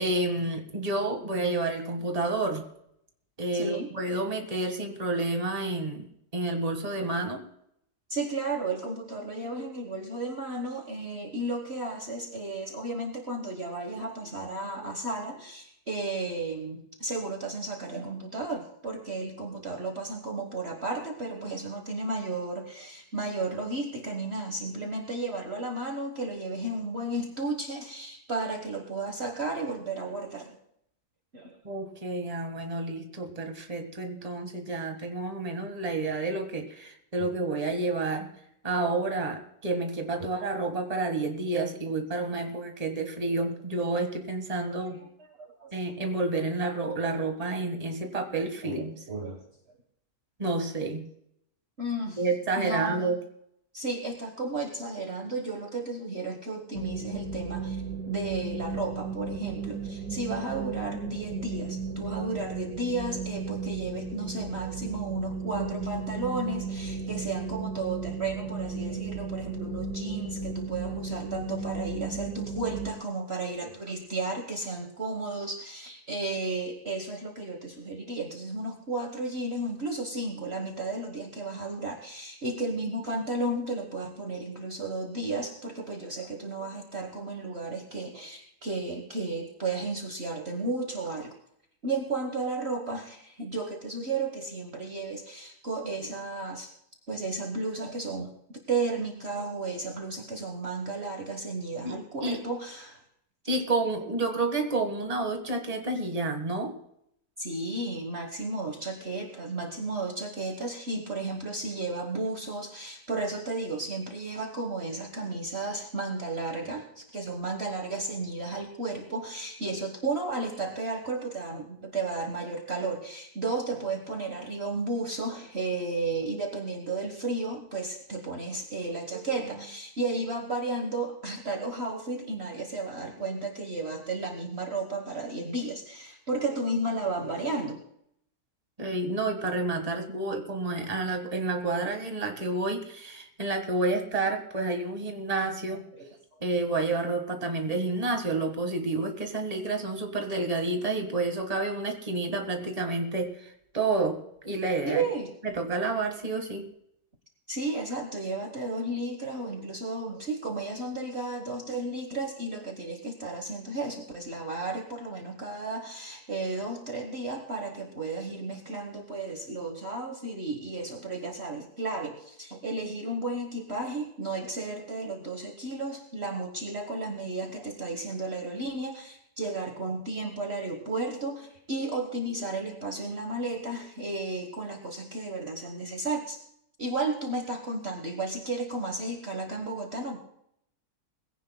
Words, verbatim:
em, yo voy a llevar el computador. Eh, lo Sí, puedo meter sin problema en, en el bolso de mano. sí, claro, el computador lo llevas en el bolso de mano eh, y lo que haces es, obviamente, cuando ya vayas a pasar a, a sala, eh, seguro te hacen sacar el computador, porque el computador lo pasan como por aparte, pero pues eso no tiene mayor, mayor logística ni nada, simplemente llevarlo a la mano, que lo lleves en un buen estuche para que lo puedas sacar y volver a guardar. Ok, ah, bueno, listo, perfecto. Entonces ya tengo más o menos la idea de lo que, de lo que voy a llevar. Ahora que me quepa toda la ropa para diez días y voy para una época que es de frío, yo estoy pensando en envolver en la, ro- la ropa en ese papel films. No sé, Mm, es no, exagerado. sí, estás como exagerando. Yo lo que te sugiero es que optimices el tema de la ropa. Por ejemplo, si vas a durar diez días, tú vas a durar diez días, eh, pues que lleves, no sé, máximo unos cuatro pantalones que sean como todoterreno, por así decirlo. Por ejemplo, unos jeans que tú puedas usar tanto para ir a hacer tus vueltas como para ir a turistear, que sean cómodos. Eh, eso es lo que yo te sugeriría. Entonces, unos cuatro jeans o incluso cinco, la mitad de los días que vas a durar y que el mismo pantalón te lo puedas poner incluso dos días, porque pues yo sé que tú no vas a estar como en lugares que, que, que puedas ensuciarte mucho o algo. Y en cuanto a la ropa, yo que te sugiero que siempre lleves co- esas, pues esas blusas que son térmicas o esas blusas que son manga largas ceñidas al Y, y, cuerpo. y con, yo creo que con una o dos chaquetas y ya, ¿no? Sí, máximo dos chaquetas, máximo dos chaquetas y por ejemplo si lleva buzos, por eso te digo, siempre lleva como esas camisas manga larga, que son manga largas ceñidas al cuerpo y eso uno al estar pegado al cuerpo te da- te va a dar mayor calor. Dos, te puedes poner arriba un buzo eh, y dependiendo del frío pues te pones eh, la chaqueta y ahí vas variando hasta los outfits y nadie se va a dar cuenta que llevaste la misma ropa para diez días porque tú misma la vas variando. Ey, no, y para rematar, voy como a la- en la cuadra en la que voy, en la que voy a estar, pues hay un gimnasio. Eh, voy a llevar ropa también de gimnasio. Lo positivo es que esas licras son súper delgaditas y pues eso cabe en una esquinita prácticamente todo. Y la idea es que Sí, me toca lavar sí o sí. sí, exacto, llévate dos licras o incluso, sí, como ellas son delgadas, dos, tres licras y lo que tienes que estar haciendo es eso, pues lavar por lo menos cada eh, dos, tres días para que puedas ir mezclando pues los outfits y, y eso, pero ya sabes, clave, elegir un buen equipaje, no excederte de los doce kilos, la mochila con las medidas que te está diciendo la aerolínea, llegar con tiempo al aeropuerto y optimizar el espacio en la maleta eh, con las cosas que de verdad sean necesarias. Igual tú me estás contando, igual si quieres como haces escala acá en Bogotá, no.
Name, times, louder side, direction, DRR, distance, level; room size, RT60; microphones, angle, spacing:
voice 1, 0.0-2.6 3.4-6.1 6.3-7.4 31.6-38.3 38.6-45.0 45.7-49.0 50.4-51.1 52.2-53.2 101.8-102.4 103.5-106.7 138.8-145.8 146.4-154.2 154.4-155.0 155.4-156.7, right 2 dB, 20° right, 4 dB, 1.7 m, -29 dB
voice 2, 3.5-3.9 8.1-30.6 31.3-31.6 37.2-37.3 41.8-41.9 44.7-45.7 46.0-46.2 48.6-49.4 51.8-52.3 52.6-53.1 53.7-91.3 91.8-96.7 97.1-98.3 98.7-103.0 107.4-137.8 145.9-146.1 154.9-155.3 157.5-186.4 186.8-190.2, right 2 dB, 40° right, 2 dB, 1.6 m, -33 dB
sound 1, 56.7-72.9, right 4 dB, 65° right, 1.8 m, -35 dB
21.5 x 16.0 x 2.3 m, 0.73 s
omnidirectional pair, 1.8 m